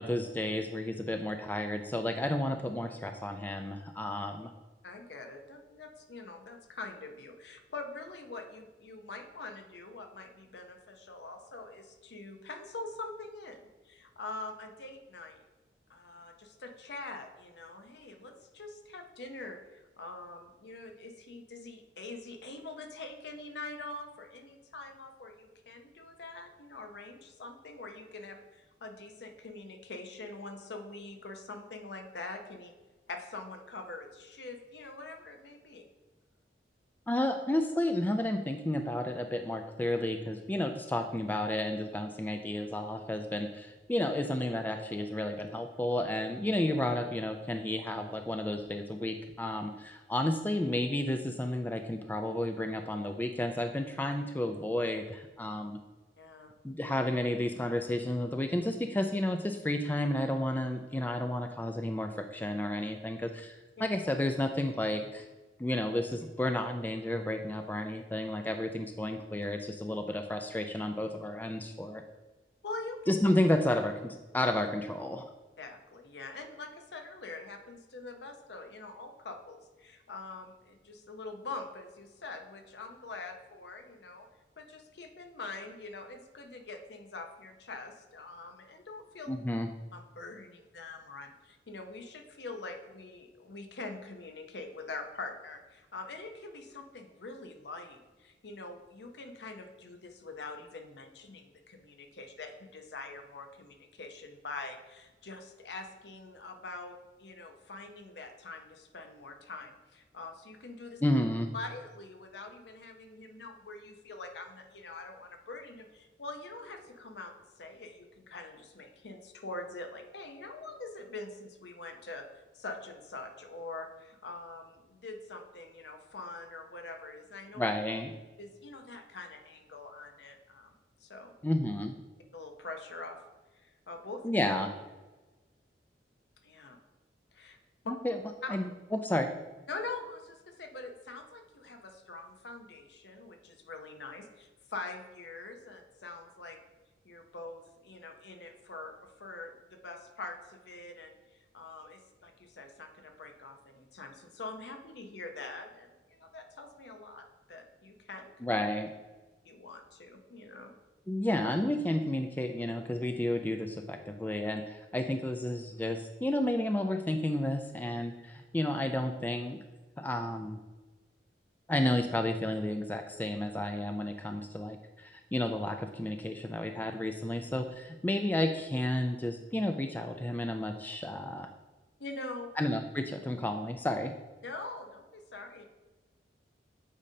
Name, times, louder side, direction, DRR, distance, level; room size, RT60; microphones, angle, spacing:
voice 1, 0.0-4.5 37.1-55.8 56.6-65.3 65.6-72.0 73.1-75.3 89.3-89.7 111.0-111.5 127.6-128.1 131.4-131.9 134.2-134.7 137.9-138.2 138.5-139.3 158.4-158.9 161.1-169.6 170.0-170.6 171.7-181.5 182.6-184.1, left 1 dB, 10° left, 6 dB, 0.3 m, -32 dB
voice 2, 4.8-15.4 15.9-32.7 33.1-35.9 56.2-56.5 63.8-63.9 72.6-73.0 75.6-84.3 84.6-89.3 89.9-111.0 111.5-117.3 117.6-122.2 122.5-127.6 128.4-130.7 131.0-131.3 132.3-133.2 133.5-134.2 136.4-136.8 137.3-137.6 138.4-138.5 139.7-146.6 147.0-151.1 151.5-158.3 159.4-160.7 182.0-182.5 184.4-185.7, left 3 dB, 75° left, 5 dB, 0.7 m, -44 dB
8.3 x 5.2 x 2.7 m, 1.2 s
head